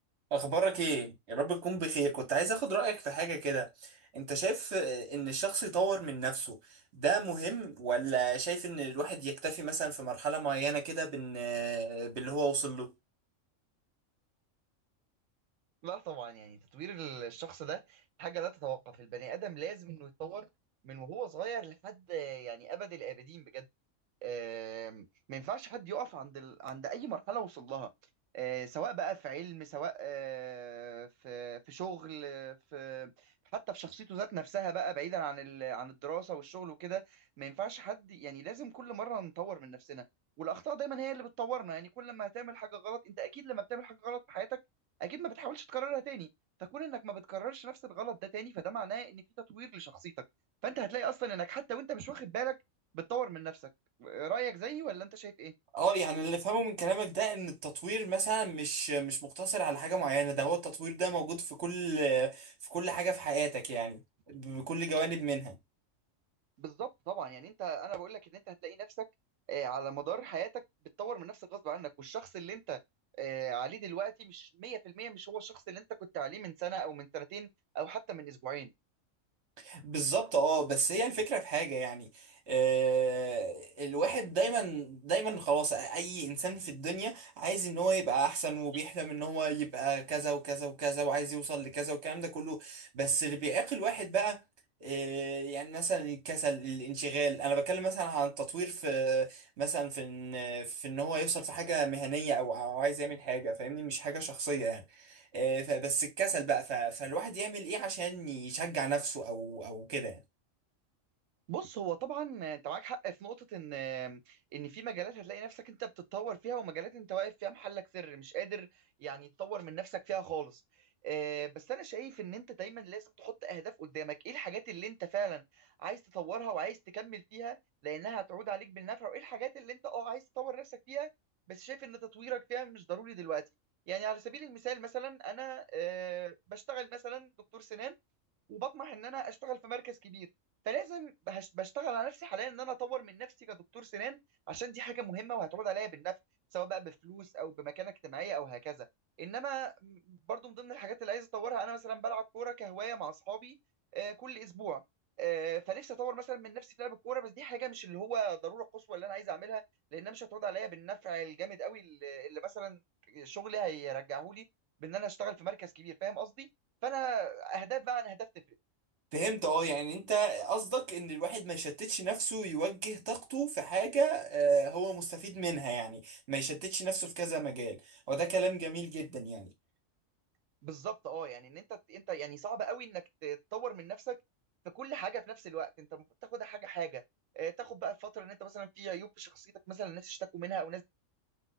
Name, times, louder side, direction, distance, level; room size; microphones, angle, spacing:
voice 1, 0.3-6.6 6.9-12.9 55.7-64.0 64.3-65.6 79.6-94.4 94.8-110.2 169.1-179.5, right 5 dB, 60° right, 1.2 m, -33 dB
voice 2, 15.8-20.5 20.8-23.7 24.2-27.9 28.3-33.1 33.5-40.0 40.4-44.6 45.0-46.3 46.6-49.2 49.5-50.1 50.6-52.5 52.9-53.7 54.0-55.5 66.6-69.0 69.5-70.6 71.0-72.8 73.2-75.8 76.1-77.5 77.7-78.7 111.5-118.7 119.0-120.6 121.0-127.6 127.8-131.1 131.5-133.4 133.9-138.0 138.5-140.3 140.7-144.2 144.5-146.1 146.5-148.9 149.2-153.6 153.9-154.8 155.2-159.6 159.9-162.8 163.1-164.4 164.8-166.5 166.8-168.2 180.6-181.6 181.9-184.2 184.7-186.0 186.3-187.0 187.4-190.8, right 9 dB, 80° right, 1.0 m, -39 dB
2.4 x 2.3 x 3.8 m
omnidirectional pair, 1.3 m